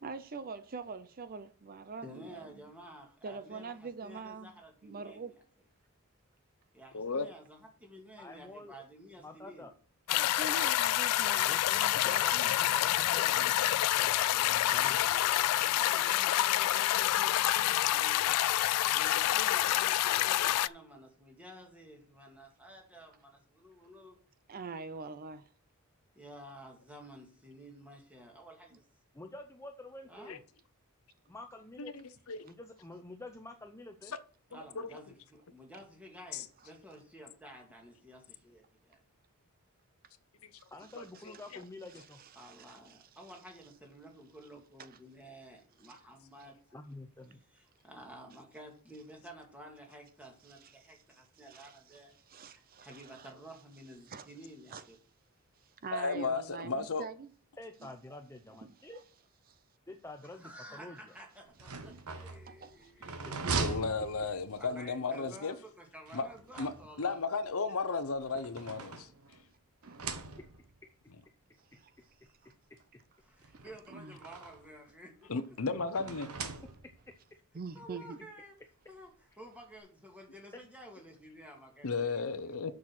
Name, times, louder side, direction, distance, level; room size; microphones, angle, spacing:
voice 1, 0.0-2.5 3.2-4.5 4.8-5.4 10.1-12.8 24.5-25.5 35.7-35.8 40.6-40.7 41.1-41.4 41.9-43.1 44.8-44.9 45.8-46.0 50.5-50.9 51.4-52.0 52.3-53.3 54.1-54.3 54.7-54.8 55.6-57.3 57.8-57.9 58.6-59.0 59.5-59.6 62.5-62.7 63.1-63.9 69.8-70.0 71.8-71.9 72.4-72.5 73.9-74.2 77.5-78.2, right 4 dB, 40° right, 0.6 m, -45 dB
voice 2, 2.0-5.3 6.7-9.7 14.7-18.4 18.9-24.2 26.2-28.9 30.1-30.4 34.5-39.0 42.4-46.6 47.3-52.2 52.4-55.0 60.2-61.3 61.6-63.4 64.6-67.7 73.2-75.9 77.7-78.6 78.9-82.6, equal, 5° right, 2.0 m, -52 dB
voice 3, 6.9-7.3 30.3-30.4 31.8-32.4 34.8-34.9 36.3-36.4 41.0-41.1 55.9-57.0 63.5-65.5 66.1-66.3 66.6-66.7 67.0-69.1 75.3-76.3 81.8-82.7, left 4 dB, 65° left, 0.8 m, -34 dB
voice 4, 8.2-8.8 9.2-9.7 11.4-15.0 29.1-30.4 31.3-31.9 32.4-34.1 40.7-42.2 46.7-47.4 57.6-59.0 59.9-60.4 60.7-61.0 72.4-72.5, left 2 dB, 10° left, 0.7 m, -48 dB
sound 1, 10.1-20.7, left 14 dB, 85° left, 0.3 m, -28 dB
sound 2, 61.4-64.8 66.1-67.2 68.1-69.5 69.8-70.8 71.7-71.8 72.1-72.2 73.4-74.8 76.0-77.1, right 4 dB, 75° right, 1.3 m, -40 dB
7.1 x 6.3 x 5.8 m
head